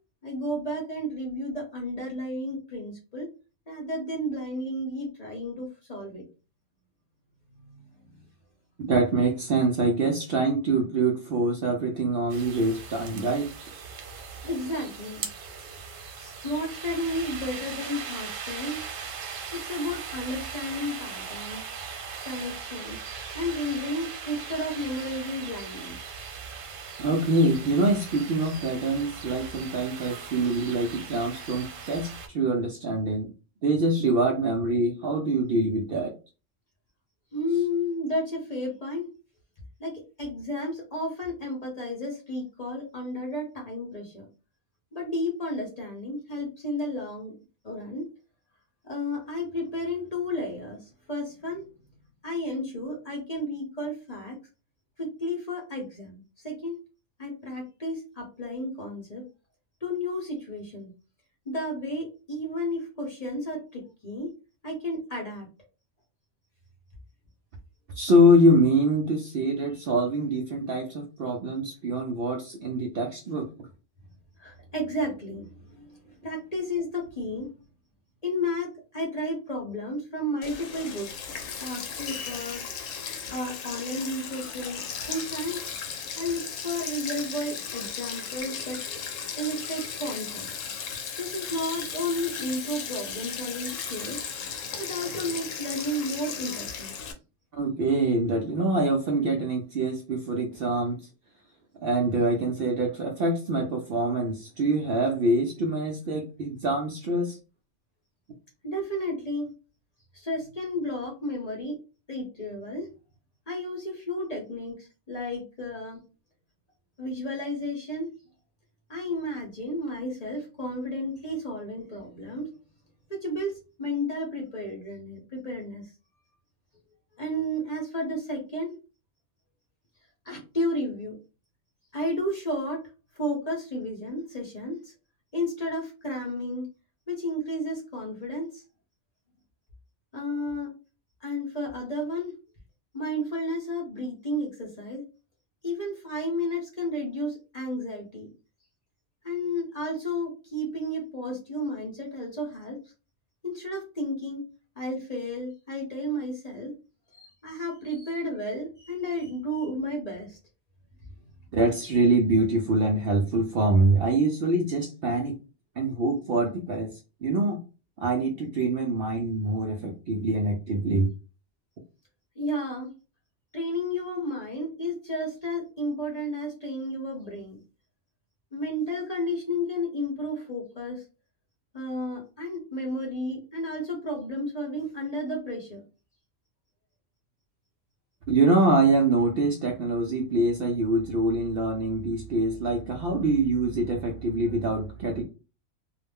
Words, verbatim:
I go back and review the underlying principle rather than blindly trying to solve it. That makes sense. I guess trying to brute force everything only wastes time, right? Exactly. Smart studying is better than hard studying. It's about understanding patterns, connections, and reasoning instead of memorizing blindly. Okay, you know, speaking of patterns, like sometimes I feel like exams don't test true understanding. They just reward memory. How do you deal with that? Hmm, that's a fair point. Like exams often emphasizes recall under the time pressure, but deep understanding helps in the long run. Uh, I prepare in two layers. First one, I ensure I can recall facts quickly for exam. Second, I practice applying concept to new situation. The way even if questions are tricky, I can adapt. So, you mean to say that solving different types of problems beyond what's in the textbook? Exactly. Practice is the key. In math, I try problems from multiple books, past papers, or online resources. In science, I look for real world examples that illustrate concepts. This is not only improve problem solving skills, but also makes learning more interesting. Okay, that you know, I often get anxious before exams, and uh, I can say that affects my performance. Do you have ways to manage the exam stress? Definitely, stress can block memory retrieval. I use a few techniques like uh, visualization. I imagine myself confidently solving problems, which builds mental preparedness. preparedness. And as for the second, active review. I do short, focused revision sessions instead of cramming, which increases confidence. Uh, and for other one, mindfulness or breathing exercise. Even five minutes can reduce anxiety. And also keeping a positive mindset also helps. Instead of thinking I'll fail, I'll tell myself I have prepared well and I'll do my best. That's really beautiful and helpful for me. I usually just panic and hope for the best. You know, I need to train my mind more effectively and actively. Yeah, training your mind is just as important as training your brain. Mental conditioning can improve focus uh, and memory and also problem solving under the pressure. You know, I have noticed technology plays a huge role in learning these days. Like, how do you use it effectively without getting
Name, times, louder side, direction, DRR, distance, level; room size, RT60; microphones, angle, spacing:
voice 1, 0.2-3.3 3.7-6.2 7.6-7.8 8.1-8.2 14.4-15.3 16.2-18.8 19.5-21.6 22.2-23.0 23.3-26.0 37.3-39.1 39.8-44.3 44.9-47.3 47.6-48.1 48.8-51.7 52.2-54.4 55.0-56.8 57.2-59.2 59.8-60.9 61.5-64.3 64.6-65.5 74.4-77.5 78.2-81.1 81.6-82.7 83.3-84.8 85.1-85.6 86.2-88.8 89.4-90.5 91.2-94.2 94.8-97.0 108.6-109.5 110.1-111.8 112.1-112.9 113.5-116.0 117.0-118.1 118.9-122.5 123.1-125.9 127.2-128.7 130.3-131.2 131.9-132.8 133.1-134.9 135.3-136.7 137.1-138.6 140.1-140.7 141.2-142.3 142.9-145.0 145.6-148.3 149.2-152.8 153.4-154.4 154.8-156.7 157.1-160.4 172.4-172.9 173.5-177.6 178.5-181.0 181.7-185.8, left 1 dB, 40° left, -1 dB, 0.7 m, -32 dB
voice 2, 8.8-13.5 27.0-33.3 33.6-36.1 68.0-73.5 97.5-101.0 101.8-107.4 161.5-165.4 165.8-166.9 167.2-167.6 168.0-171.1 188.3-195.2, right 2 dB, 65° right, 2 dB, 0.6 m, -24 dB
sound 1, 12.3-32.3, right 6 dB, 90° right, 1.0 m, -39 dB
Sink (filling or washing), 80.4-97.1, left 6 dB, 85° left, 1.0 m, -36 dB
2.4 x 2.0 x 3.3 m, 0.33 s
omnidirectional pair, 1.3 m